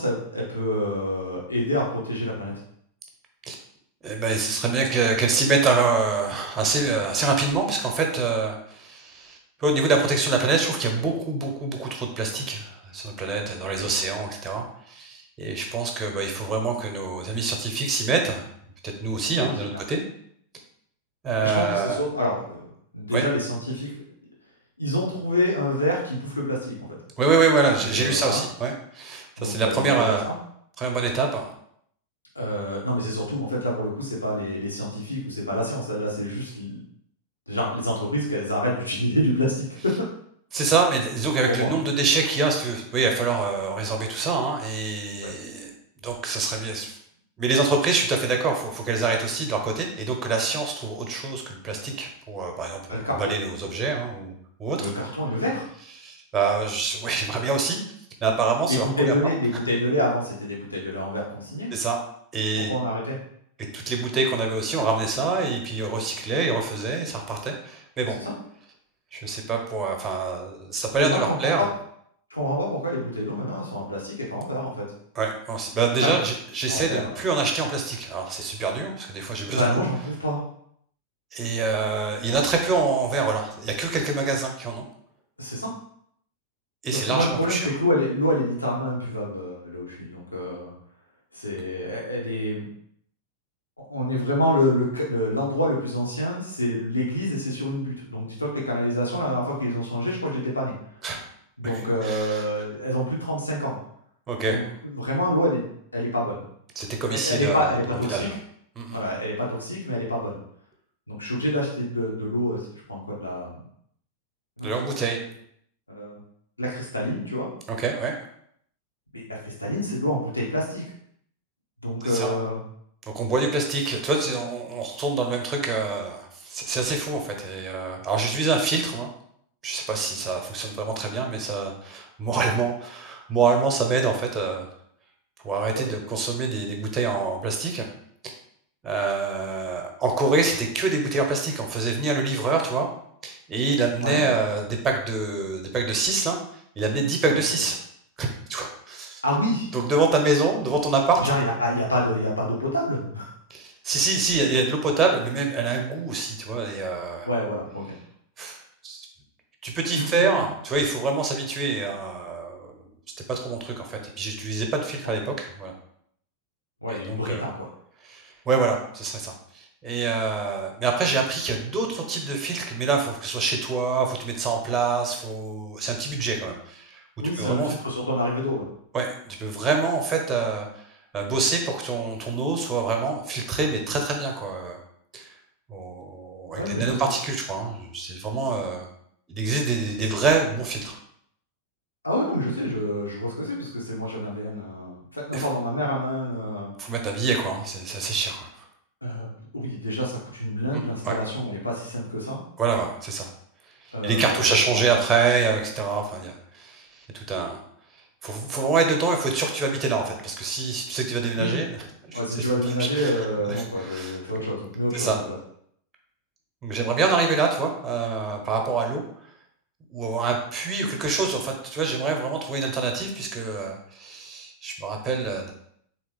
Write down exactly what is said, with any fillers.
Ça elle peut, heu, aider à protéger la planète. Et beh, ce serait bien que qu'elle s'y mette, heu, assez, heu, assez rapidement puisqu'en fait, heu, au niveau de la protection de la planète, je trouve qu'il y a beaucoup, beaucoup, beaucoup trop de plastique sur notre planète, dans les océans et cetera et je pense que, bah, il faut vraiment que nos amis scientifiques s'y mettent, peut-être nous aussi, hein, de notre côté. Je pense que c'est Heu, sur alors, heu, ouais. déjà les scientifiques, ils ont trouvé un verre qui bouffe le plastique en fait. Ouais, ouais, ouais, voilà, j'ai j'ai lu Donc, ça aussi, voilà. ouais. Ça c'est Donc, la heu, première, déjà il y a heu, ça. première bonne étape. Heu, non mais c'est surtout en fait là pour le coup c'est pas les les scientifiques ou c'est pas la science, là c'est juste l déjà les entreprises qu'elles arrêtent d'utiliser du plastique. C'est ça, mais disons qu'avec Pour le moi. nombre de déchets qu'il y a, si tu veux, oui, il va falloir, heu, résorber tout ça, hein et Ouais. donc ça serait bien s mais les entreprises, je suis tout à fait d'accord, faut faut qu'elles arrêtent aussi de leur côté et donc que la science trouve autre chose que le plastique pour, heu, par exemple, Bah, le carton. emballer nos objets, hein, ou ou Le autre. carton et le verre. Bah, j ouais, j'aimerais bien aussi, mais apparemment Les ça leur bouteilles convient de pas. lait les bouteilles de lait avant c'était des bouteilles de lait en verre consignées. C'est ça et Pourquoi on a arrêté? et toutes les bouteilles qu'on avait aussi, on ramenait ça et puis on recyclait et on refaisait et ça repartait, mais bon, C'est ça. je sais pas pour, heu, enfin, ça a pas Et l'air de moi je leur comprends plaire. pas je comprends pas pourquoi les bouteilles d'eau maintenant elles sont en plastique et pas en verre en fait. Ouais, moi aussi. Bah, déjà, Enfin, j en j'essaie de ne verre. plus en acheter en plastique. Alors c'est super dur parce que des fois j'ai besoin Bah, moi d'eau j'en trouve pas. et heu, il y en a très peu en en verre, voilà. Il y a que quelques magasins qui en ont C'est ça. et Parce c'est que moi le largement plus problème cher. c'est que l'eau elle est l'eau elle est littéralement imbuvable, heu, là où je suis donc, heu, c'est elle elle est on on est vraiment le le q le l'endroit le plus ancien, c'est l'église et c'est sur une butte. Donc dis-toi que les canalisations la dernière fois qu'ils les ont changées, je crois que j'étais pas né. Donc, heu, elles ont plus de trente-cinq ans. OK. Donc vraiment l'eau elle est elle est pas bonne. C'était comme Elle ici, elle est pas elle est heu, pas dans le village. toxique, Mmh mh. voilà, elle est pas toxique, mais elle est pas bonne. Donc je suis obligé d'acheter de de l'eau, heu, c je prends quoi? De la De l'eau en mince, bouteille. heu, de la cristalline, tu vois? OK, ouais. Mais la cristalline, c'est de l'eau en bouteille plastique. Donc, C'est ça. heu Donc on boit du plastique. Tu vois, c'est on on retourne dans le même truc, heu, c'est c'est assez fou en fait et heu, alors j'utilise un filtre moi. Je sais pas si ça fonctionne vraiment très bien, mais ça moralement moralement ça m'aide en fait, heu, pour arrêter de consommer des des bouteilles en plastique. Heu, en Corée, c'était que des bouteilles en plastique. On faisait venir le livreur, tu vois? Et il amenait, Ouais. heu, des packs de des packs de six là, il amenait dix packs de six. Tu vois? Ah oui! Donc devant ta maison, devant ton appart Genre il y a pas il y a pas de il y a pas d'eau potable? Si, si, si, il y a il y a de l'eau potable, mais même elle a un goût aussi, tu vois? Et heu Ouais, voilà, OK. tu peux t'y faire, tu vois? Il faut vraiment s'habituer et heu, c'était pas trop mon truc en fait et puis j'utilisais pas de filtre à l'époque, voilà Ouais, et les donc heu Brita quoi. ouais, voilà, ce serait ça et heu, mais après j'ai appris qu'il y a d'autres types de filtres, mais là, il faut que ce soit chez toi, faut que tu mettes ça en place, faut c'est un petit budget quand même, où tu Oui, peux c'est un vraiment f filtre sur ton arrivée d'eau, ouais. ouais, tu peux vraiment en fait, heu heu, bosser pour que ton ton eau soit vraiment filtrée, mais très, très bien quoi, heu, au avec Ouais, des bah, écoute nanoparticules je crois, hein. C'est vraiment, heu, il existe des des vrais bons filtres. Ah ouais, non, mais je sais, je je vois ce que c'est parce que c'est moi j'en avais un, heu, enfin non, Il faut pardon, ma mère en a un, heu faut mettre un billet quoi, hein, c'est c'est assez cher quoi. Heu, oui, déjà ça coûte une blinde, Mmh, ouais. l'installation elle est pas si simple que ça. Voilà, ouais, c'est ça et les cartouches à Heu changer après, heu et cetera, enfin il y a il y a tout un faut faut vraiment être dedans, il faut être sûr que tu vas habiter là en fait, parce que si si tu sais que tu vas Oui. déménager, Ouais, si c'est tu vas déménager, heu, non quoi, je fais autre chose, mets autre c'est chose à la ça. place. Mais j'aimerais bien en arriver là, tu vois? Heu, par rapport à l'eau ou avoir un puits ou quelque chose, enfin, tu vois? J'aimerais vraiment trouver une alternative puisque, heu, je me rappelle, heu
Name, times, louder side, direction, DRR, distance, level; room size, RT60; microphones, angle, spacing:
voice 1, 0.0-2.5 13.8-13.9 19.4-19.5 21.4-23.9 24.8-27.0 27.9-28.4 29.4-30.3 32.3-36.8 37.5-39.9 41.4-41.7 45.2-45.3 52.9-53.4 54.8-55.7 58.7-61.7 62.6-63.1 68.1-68.2 71.0-71.7 72.3-74.8 76.0-76.1 76.7-77.2 79.5-80.4 85.4-85.7 86.9-90.7 91.3-92.7 93.8-100.7 101.6-103.8 104.5-106.4 107.1-108.3 108.9-110.4 111.1-113.6 114.6-115.0 115.9-116.2 116.6-117.5 119.1-120.8 121.8-122.6 135.7-135.8 144.0-144.2 147.2-147.3 149.2-149.7 151.2-153.3 157.2-157.8 159.9-160.5 165.0-165.1 166.8-167.7 177.2-178.7 186.5-187.0 192.0-196.7 199.0-202.4 203.9-205.0 211.3-211.5 212.1-215.2, equal, 80° left, -2 dB, 1.1 m, -27 dB
voice 2, 4.0-18.5 18.8-20.0 21.2-22.0 23.1-23.3 27.2-30.3 30.8-31.5 40.5-45.7 46.0-47.0 47.4-54.3 54.6-54.9 56.0-57.8 58.2-59.1 61.7-62.0 62.3-62.7 63.7-68.2 69.1-71.6 75.1-79.8 81.3-84.8 86.8-87.7 101.0-101.2 101.6-101.7 102.0-102.5 104.3-104.6 106.8-108.3 108.8-109.0 114.6-115.2 117.8-118.1 122.0-122.4 123.1-129.1 129.6-134.7 135.4-137.9 138.8-142.9 143.2-147.8 148.2-149.2 149.7-151.2 153.5-157.3 158.4-158.6 158.8-159.1 159.6-162.8 163.3-165.7 166.9-167.4 168.0-177.0 177.4-177.7 178.9-180.8 181.1-184.8 185.1-185.2 185.7-188.9 189.3-191.0 195.3-195.4 196.8-198.5 200.7-201.2 202.6-203.3 203.8-206.9 207.1-207.6 208.2-211.7 212.1-212.5 212.8-214.2 214.9-215.2 216.6-219.0 219.9-225.5, right 4 dB, 25° right, 2 dB, 0.9 m, -25 dB
3.7 x 3.0 x 3.3 m, 0.67 s
figure-of-eight pair, 90°, 0 cm